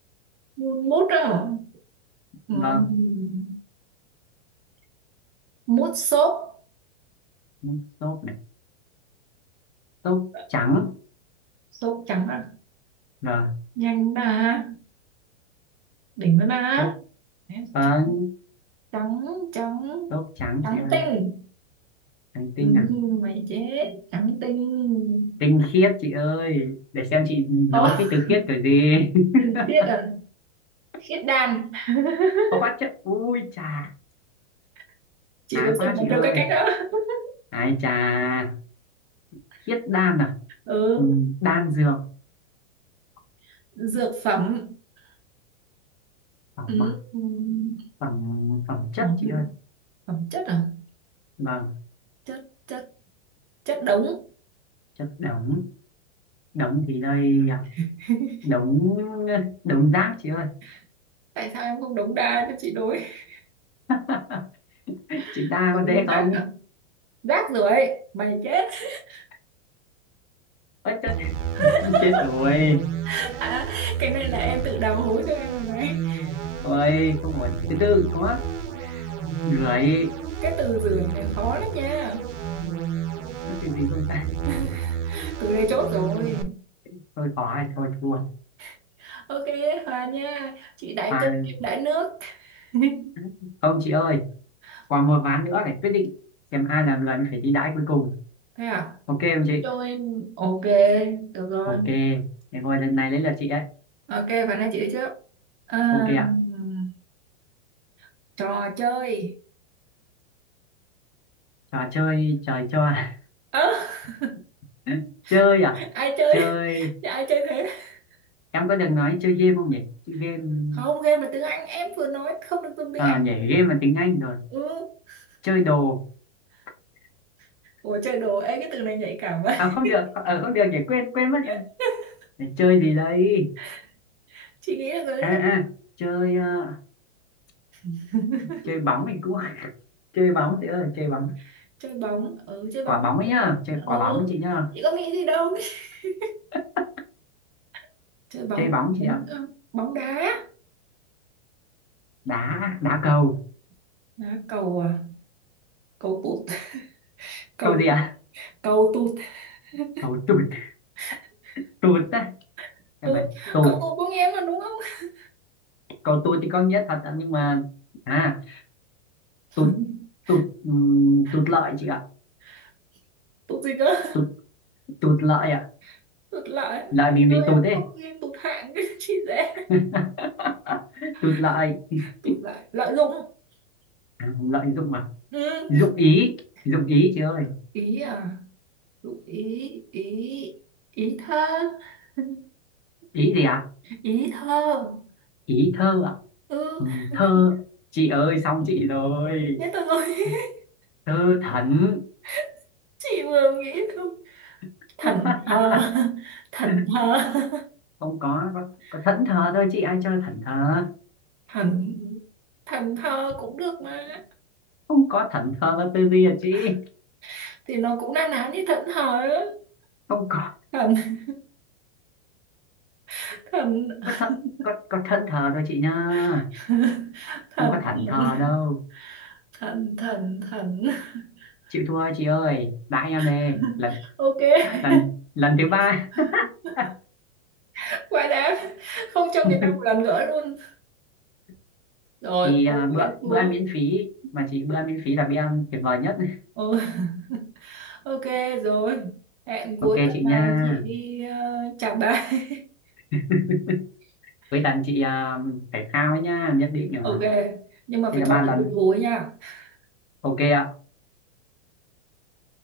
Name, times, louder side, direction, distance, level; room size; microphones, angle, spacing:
voice 1, 0.6-1.7 2.5-3.6 5.7-6.5 10.3-10.4 11.8-12.6 13.8-14.8 16.2-16.9 17.5-17.8 18.1-18.2 18.9-20.1 20.6-21.4 22.6-25.4 27.7-28.5 29.4-30.2 31.0-32.7 35.5-37.3 40.7-41.1 43.8-44.7 46.7-47.9 49.0-49.5 50.1-50.8 52.3-52.9 53.7-54.2 57.8-58.5 60.6-60.8 61.4-63.4 65.1-66.5 67.2-69.2 71.5-72.3 73.1-76.3 78.8-79.1 80.4-82.3 84.5-86.6 88.6-91.3 91.6-93.2 94.6-94.8 98.6-99.0 99.6-102.0 104.1-105.2 105.7-106.9 108.4-109.3 113.5-114.4 115.3-115.4 115.8-118.0 120.7-123.1 124.5-125.2 127.8-129.9 131.4-132.2 133.6-133.8 134.3-135.4 137.8-138.8 141.8-143.5 143.8-144.3 144.7-146.3 148.3-150.5 154.2-155.1 156.0-156.9 157.2-157.8 158.4-160.1 161.0-161.2 161.4-161.5 162.6-162.7 163.1-165.3 169.6-170.0 171.3-171.4 172.4-172.7 173.5-174.2 176.3-177.0 177.3-179.7 181.1-181.4 182.0-183.3 185.3-185.8 187.7-188.4 189.0-190.5 191.0-192.4 194.0-195.1 196.5-197.3 199.5-200.6 202.2-202.5 203.0-204.6 205.0-207.7 208.8-209.0 211.5-212.2 212.7-214.2 216.5-216.7 217.2-219.6 220.7-221.4 223.1-224.4 226.1-228.5 228.9-231.5 233.2-235.1 236.1-236.3 237.7-240.7 242.2-243.6 245.8-245.9 246.6-249.2 249.5-252.7 254.5-254.6 257.0-257.6 257.9-259.7, right 5 dB, 25° right, 0.5 m, -26 dB
voice 2, 7.6-8.3 10.0-10.9 13.2-13.5 16.8-16.9 17.7-18.3 20.1-21.0 22.3-22.8 25.4-29.7 32.5-33.9 35.5-36.5 37.5-38.6 39.7-40.4 41.0-42.1 46.6-46.9 48.0-49.5 51.4-51.7 55.0-55.7 56.5-57.6 58.4-60.5 63.9-64.5 64.9-66.4 70.8-71.3 71.6-72.9 76.6-78.4 79.4-80.1 83.5-84.3 86.9-88.2 91.1-91.5 93.4-94.3 94.9-96.1 96.5-98.2 99.1-99.6 101.7-102.2 102.5-103.7 105.9-106.3 111.7-113.1 114.9-115.8 116.3-117.0 118.5-120.9 123.0-124.4 125.4-126.0 129.6-131.6 132.4-133.5 135.2-135.7 136.0-136.8 138.7-139.7 140.1-141.3 142.9-144.7 146.5-146.9 148.6-149.2 152.3-153.4 157.6-158.1 160.0-160.7 161.8-162.4 163.0-163.3 163.5-163.8 166.0-167.7 168.1-168.6 169.6-169.7 170.3-172.0 174.1-174.3 175.0-175.7 176.9-177.8 179.7-182.4 184.2-185.1 185.7-186.4 186.6-187.6 193.1-193.7 195.5-196.2 196.8-197.6 197.9-199.6 200.3-200.4 201.1-202.0 205.0-205.8 206.7-206.8 208.0-210.9 214.9-216.8 220.1-220.5 224.2-224.3 224.6-226.5 227.6-228.8 231.7-233.9 234.6-235.1 235.4-236.5 236.8-237.0 239.4-239.8 242.4-246.4 249.8-250.9 253.1-253.9 254.5-257.2 258.1-258.7 260.2-260.7, left 1 dB, 30° left, 0.7 m, -22 dB
sound 1, 71.1-86.4, right 9 dB, 85° right, 0.8 m, -29 dB
5.1 x 3.4 x 2.3 m
hypercardioid pair, 145°, 35 cm